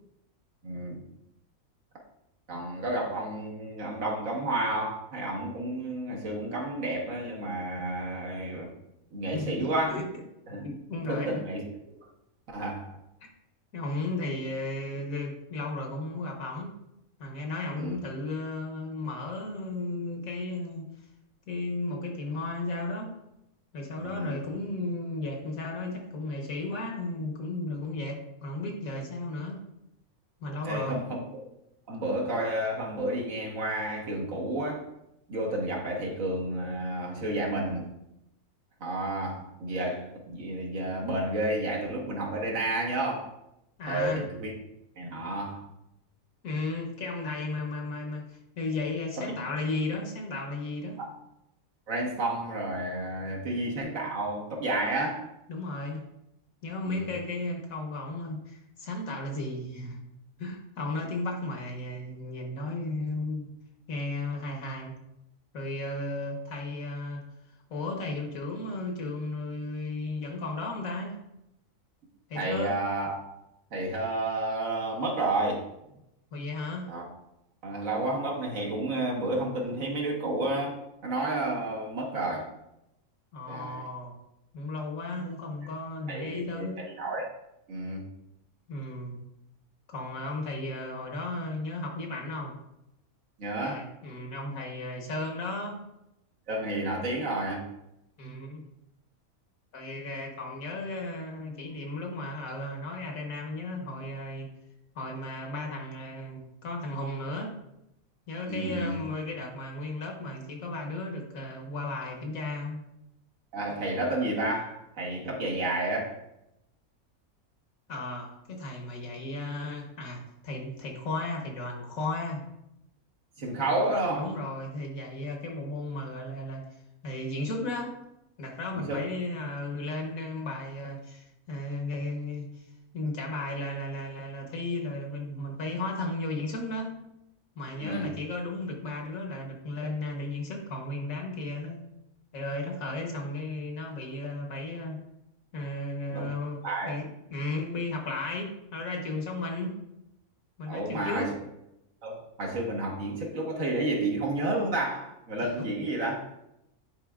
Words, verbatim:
Ừ. Còn có gặp ông ông Đông cắm hoa không? Thấy ông cũng ngày xưa cũng cắm đẹp á, nhưng mà nghệ sĩ quá. Biết, cũng Tính tình rồi. nghệ sĩ. À, Ổng thì ờ, lâu rồi cũng không có gặp ổng, mà nghe nói ổng ừ. tự ờ, mở cái cái một cái tiệm hoa hay sao đó, rồi sau đó rồi cũng Ừ. dẹp làm sao đó, chắc cũng nghệ sĩ quá cũng rồi cũng dẹp, còn không biết giờ sao nữa, mà lâu Ê, rồi. hôm, hôm, hôm bữa coi ờ, hôm bữa đi ngang qua trường cũ á, vô tình gặp lại thầy Cường, ờ, hồi xưa dạy mình. Họ giờ, giờ, giờ bền ghê, dạy từ lúc mình học ở Arena nhớ không? Ê, À, biết này nọ. ừ, cái ông thầy mà mà mà, mà như vậy sáng tạo là gì đó, sáng tạo là gì đó. Brainstorm rồi ờ, tư duy sáng tạo tóc dài á. Đúng rồi, nhớ không biết cái Ừ. cái câu của ổng, sáng tạo là gì. Ông nói tiếng Bắc mà nhìn nói nghe hài hài. Rồi ờ, thầy ờ, ủa thầy hiệu trưởng ờ, trường rồi vẫn còn đó không ta, thầy thầy thơ. ờ, thầy thơ mất rồi. Ủa vậy hả? Ờ, ờ, lâu quá không mất nên thầy cũng ờ, bữa thông tin thấy mấy đứa cũ á nó nói ờ, mất rồi. Ồ, À, cũng lâu quá cũng không có để ý thầy tới. thầy giỏi. Ừ. Ừ. Còn ờ, ông thầy ờ, hồi đó nhớ học với bạn không? Nhớ. Thầy, ừ, ông thầy ờ, Sơn đó. Đơn thì nổi tiếng rồi. Ừ. Rồi ờ, còn nhớ ờ, kỷ niệm lúc mà ở nói Arena, nhớ hồi ờ, hồi mà ba thằng ờ, có thằng Hùng nữa, nhớ cái ờ, Ừ. cái đợt mà nguyên lớp mà chỉ có ba đứa được ờ, qua bài kiểm tra không? À, thầy đó tên gì ta, thầy tóc dài dài á. Ờ, cái thầy mà dạy ờ, à thầy thầy Khoa, thầy Đoàn Khoa. Sân khấu đó không? Đúng rồi, thầy dạy ờ, cái bộ môn mà gọi là, là, là diễn xuất đó. Đặt đó Diễn mình xuất. phải ờ, lên ờ, bài ờ, ờ, trả bài là là, là là là thi, rồi mình mình phải hóa thân vô diễn xuất đó, mà nhớ là Ừ. chỉ có đúng được ba đứa là được lên ờ, để diễn xuất, còn nguyên đám kia đó trời ơi đất hỡi, xong cái nó bị ờ, phải ờ, ờ, Đúng. ờ, Tại ừ, đi học lại, nó ra trường xong mình mình ra ủa trường mà hồi, trước. hồi xưa mình học diễn xuất lúc có thi để gì chị không nhớ luôn ta, rồi lên diễn cái gì ta?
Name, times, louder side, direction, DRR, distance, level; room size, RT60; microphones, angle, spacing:
voice 1, 0.6-1.1 2.5-8.7 9.1-10.0 10.5-10.6 11.1-11.6 12.5-12.9 17.7-18.0 24.0-24.4 30.7-31.2 31.9-34.8 35.3-37.9 38.8-43.3 43.9-44.5 45.0-45.6 49.2-49.3 51.9-55.3 56.8-57.1 72.3-73.2 73.7-75.7 76.9-77.1 77.6-82.5 83.5-83.8 86.1-87.3 87.7-88.1 93.4-93.8 96.5-97.7 108.5-109.0 113.5-116.2 123.4-124.3 128.7-129.1 137.7-138.1 146.1-146.3 146.6-147.0 150.7-151.3 152.0-156.3, right 1 dB, 65° right, -2 dB, 1.6 m, -31 dB
voice 2, 9.2-10.1 10.6-11.4 13.7-16.7 17.2-20.9 21.5-23.1 23.7-29.7 30.4-31.0 43.8-44.3 46.4-51.0 55.5-56.1 56.6-60.0 60.4-63.5 63.9-65.0 65.5-67.2 67.7-71.2 72.3-72.8 76.3-76.9 83.3-84.2 84.5-86.9 88.7-89.2 89.9-92.6 93.6-95.8 98.2-98.6 99.7-104.5 104.9-107.6 108.3-112.8 117.9-122.4 124.2-126.7 127.0-128.0 128.4-132.6 132.9-137.0 137.5-141.8 142.3-145.0 145.5-149.8 150.6-151.4 155.4-155.7, left 2 dB, 70° left, 1 dB, 1.5 m, -34 dB
9.7 x 4.4 x 2.4 m, 0.86 s
omnidirectional pair, 1.5 m